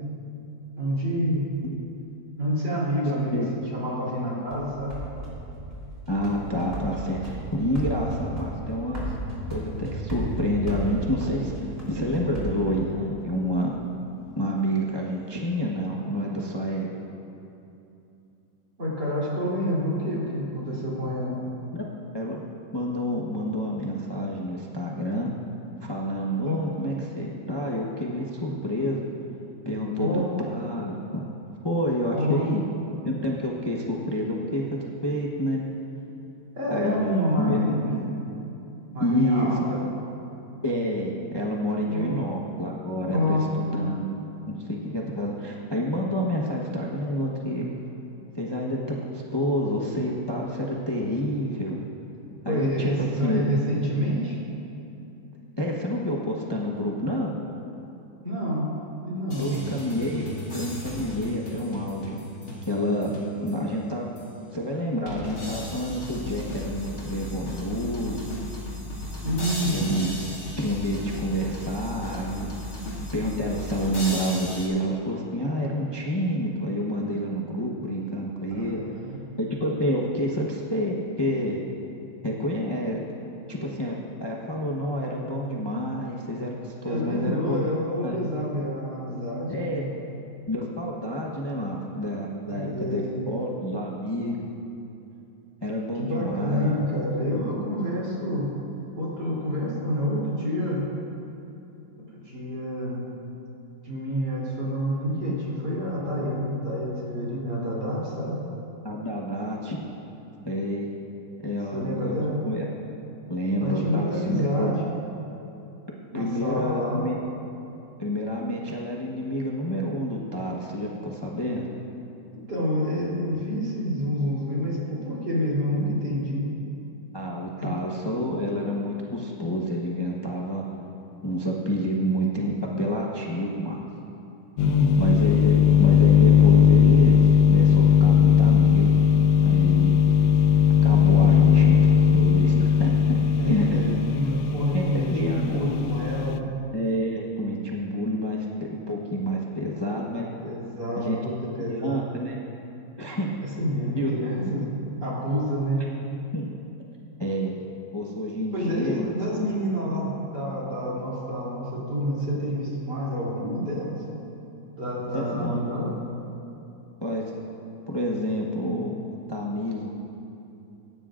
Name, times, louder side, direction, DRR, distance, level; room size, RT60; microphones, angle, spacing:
voice 1, 0.7-1.5 2.4-5.0 18.8-21.4 26.4-26.6 30.0-30.3 32.1-32.5 36.5-38.1 38.9-39.8 41.9-42.2 43.1-43.5 52.5-54.4 58.2-58.7 59.0-59.6 69.2-69.8 78.6-79.2 86.8-89.9 92.5-93.2 95.9-98.5 99.0-100.9 102.1-103.1 103.8-108.4 111.7-112.4 113.6-115.0 116.1-117.0 122.3-126.5 127.6-127.7 134.6-135.0 143.4-146.5 150.4-152.0 153.4-154.7 155.0-155.8 158.5-164.0 164.8-165.9, equal, 65° right, -6 dB, 3.8 m, -28 dB
sound 1, 4.5-13.3, equal, 20° right, 3.6 m, -34 dB
voice 2, 6.1-9.1 9.5-13.8 14.4-16.9 21.7-21.8 22.1-22.4 22.7-25.3 25.8-29.0 29.6-31.2 31.6-32.6 33.0-35.6 36.7-37.0 37.4-37.6 39.0-39.6 40.6-44.1 44.5-47.7 48.3-51.8 52.4-53.4 55.6-57.3 59.4-60.3 60.5-62.2 62.6-63.1 63.4-64.1 64.5-68.2 69.7-70.1 70.6-72.5 73.1-78.8 79.4-81.6 82.2-83.0 83.5-87.6 88.0-88.2 89.5-89.8 90.5-94.5 95.6-96.7 108.8-109.8 110.5-110.9 111.4-112.1 112.5-112.7 113.3-114.7 116.1-117.2 118.0-121.7 127.1-130.6 131.2-133.8 135.0-138.9 139.4-140.0 140.8-143.2 143.5-143.8 144.7-144.8 145.1-145.4 146.7-148.5 148.9-150.3 150.9-151.2 151.6-152.4 153.0-153.3 154.0-154.1 156.3-156.4 157.2-157.5 157.9-159.1 165.1-165.6 167.0-167.2 167.9-168.9 169.3-169.9, equal, 20° left, -3 dB, 0.8 m, -28 dB
sound 2, 59.3-63.7 64.2-64.3 65.1-74.7, left 1 dB, 55° left, 2.9 m, -35 dB
sound 3, 134.6-146.4, left 8 dB, 75° left, 1.1 m, -18 dB
18.5 x 16.0 x 2.5 m, 2.8 s
omnidirectional pair, 2.0 m